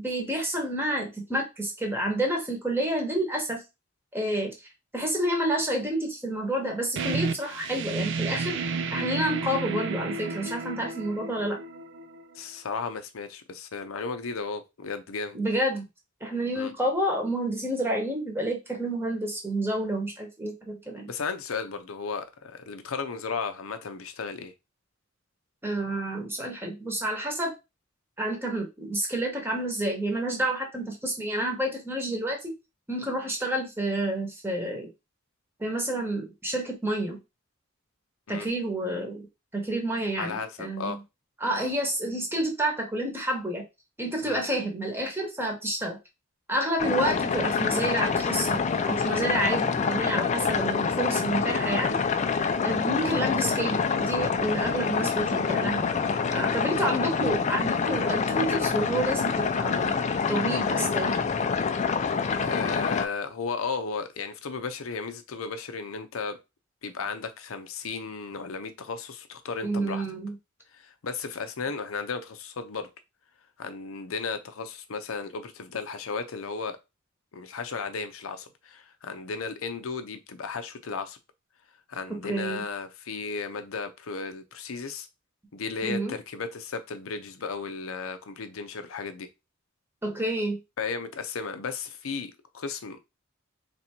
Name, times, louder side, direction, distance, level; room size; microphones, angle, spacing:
voice 1, 0.0-3.6 4.1-4.5 4.9-8.6 8.9-11.6 15.3-15.9 16.2-21.1 25.6-27.5 28.2-32.5 32.9-34.9 35.6-37.2 38.3-39.3 39.5-41.0 41.4-43.6 44.0-46.0 46.5-52.0 52.6-56.0 56.3-59.9 60.3-61.2 69.6-70.4 82.3-82.6 85.8-86.1 90.0-90.6, right 1 dB, 10° right, 1.1 m, -29 dB
sound 1, 7.0-12.4, right 4 dB, 60° right, 0.4 m, -32 dB
voice 2, 12.3-15.4 16.6-16.7 21.1-24.5 38.3-38.5 40.2-41.0 44.2-44.4 47.0-47.1 56.8-57.0 62.4-66.4 66.8-70.0 70.8-72.9 73.6-76.8 77.3-81.2 81.9-85.1 85.5-89.3 90.8-93.2, left 5 dB, 85° left, 0.6 m, -35 dB
sound 2, 46.8-63.1, left 5 dB, 35° left, 0.4 m, -26 dB
3.3 x 2.7 x 4.3 m
head